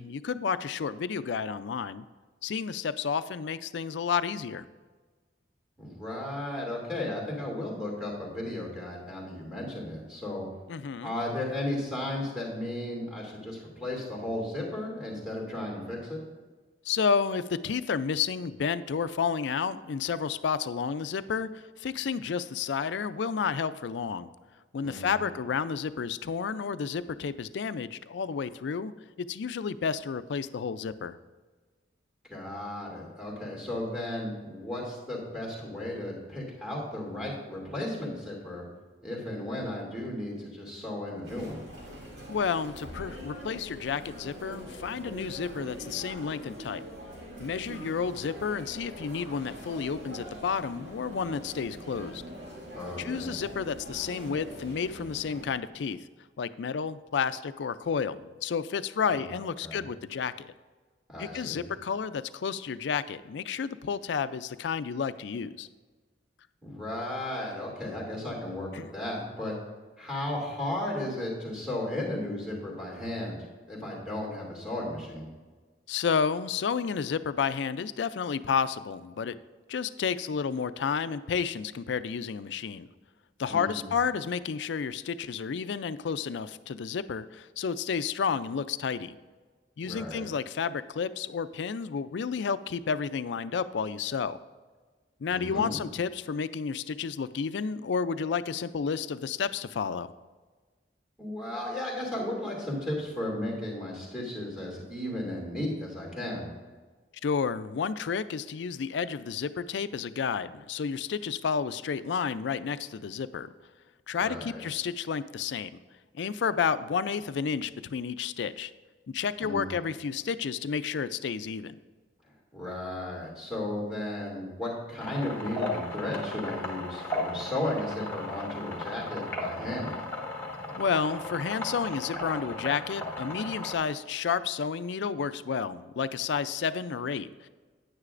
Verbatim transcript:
You could watch a short video guide online. Seeing the steps often makes things a lot easier. Right. Okay. I think I will look up a video guide now that you mention it. So, Hmm. are there any signs that mean I should just replace the whole zipper instead of trying to fix it? So, if the teeth are missing, bent, or falling out in several spots along the zipper, fixing just the cider will not help for long. When the fabric Hmm. around the zipper is torn or the zipper tape is damaged all the way through, it's usually best to replace the whole zipper. Got it. Okay. So then, what's the best way to pick out the right replacement zipper if and when I do need to just sew in a new one? Well, to per- replace your jacket zipper, find a new zipper that's the same length and type. Measure your old zipper and see if you need one that fully opens at the bottom or one that stays closed. Choose a Okay. zipper that's the same width and made from the same kind of teeth, like metal, plastic, or coil, so it fits right and looks good Okay. with the jacket. I Pick a see. zipper color that's close to your jacket. Make sure the pull tab is the kind you like to use. Right. Okay. I guess I can work with that. But how hard is it to sew in a new zipper by hand if I don't have a sewing machine? So, sewing in a zipper by hand is definitely possible, but it just takes a little more time and patience compared to using a machine. The hardest Hmm. part is making sure your stitches are even and close enough to the zipper so it stays strong and looks tidy. Using things Right. like fabric clips or pins will really help keep everything lined up while you sew. Now, do you want some Hmm. tips for making your stitches look even, or would you like a simple list of the steps to follow? Well, yeah, I guess I would like some tips for making my stitches as even and neat as I can. Sure, one trick is to use the edge of the zipper tape as a guide, so your stitches follow a straight line right next to the zipper. Try to keep Right. your stitch length the same. Aim for about one eighth of an inch between each stitch. And check your work every few stitches to make sure it stays even. Right. So then, what kind of needle and thread should I use for sewing a zipper onto a jacket by hand? Well, for hand sewing a zipper onto a jacket, a medium sized sharp sewing needle works well, like a size seven or eight.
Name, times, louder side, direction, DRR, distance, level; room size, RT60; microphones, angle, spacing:
voice 1, 0.0-2.0 2.4-4.7 10.7-11.2 16.8-24.3 24.7-28.9 29.2-31.2 42.3-46.8 47.4-52.2 53.0-56.0 56.4-60.5 61.2-65.7 68.7-68.9 75.9-79.4 79.7-82.9 83.4-89.2 89.8-94.4 95.2-100.1 107.2-113.5 114.1-115.7 116.1-118.7 119.1-121.8 130.8-137.5, left 6 dB, 75° left, 14 dB, 0.4 m, -31 dB
voice 2, 5.8-10.5 11.0-16.2 24.8-25.3 32.3-38.7 39.0-41.6 52.7-53.3 59.1-59.3 59.6-59.8 61.1-61.6 66.6-69.6 70.0-73.4 73.7-75.3 83.5-83.9 89.8-90.2 95.3-95.8 101.2-106.5 114.2-114.6 119.4-119.8 122.5-130.0, left 1 dB, 5° right, -2 dB, 2.5 m, -35 dB
Chatter, 41.2-55.5, equal, 75° right, 2.5 m, -43 dB
sound 1, 125.0-133.7, left 2 dB, 10° left, 1.3 m, -36 dB
9.7 x 9.7 x 2.5 m, 1.4 s
head